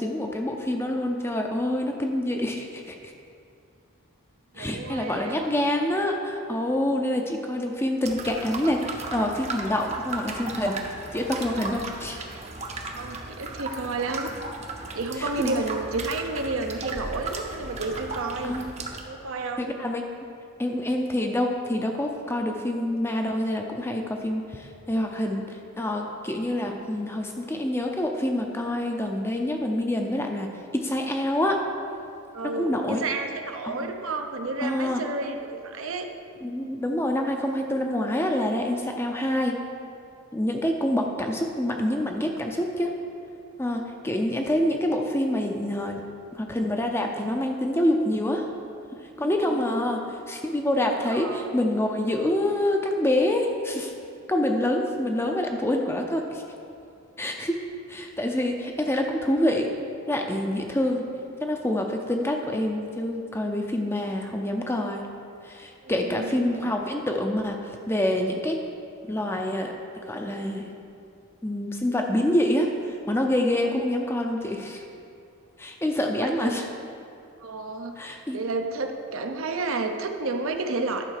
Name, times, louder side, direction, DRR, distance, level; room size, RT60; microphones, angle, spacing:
voice 1, 0.0-3.1 4.5-10.8 11.1-12.2 15.2-15.5 18.4-18.8 19.6-20.0 20.6-31.6 32.4-33.0 33.6-33.9 34.6-35.0 36.4-39.5 40.3-42.9 43.6-46.0 46.3-48.5 49.2-53.9 54.3-56.4 57.2-57.5 57.9-59.7 60.1-61.0 61.4-65.1 65.4-67.6 67.9-68.6 69.1-69.7 70.1-70.7 71.4-74.8 75.6-76.7 78.0-78.4, left 1 dB, 10° left, 2 dB, 0.5 m, -26 dB
voice 2, 4.5-5.5 12.9-14.3 14.9-18.6 19.0-19.7 32.3-36.1 49.4-49.6 51.0-51.5 65.8-66.5 73.8-73.9 76.1-76.6 77.4-78.0 78.3-81.0, right 3 dB, 70° right, 5 dB, 0.7 m, -31 dB
sound 1, 8.0-19.0, right 3 dB, 30° right, 0.7 m, -36 dB
11.0 x 4.8 x 6.5 m, 2.5 s
head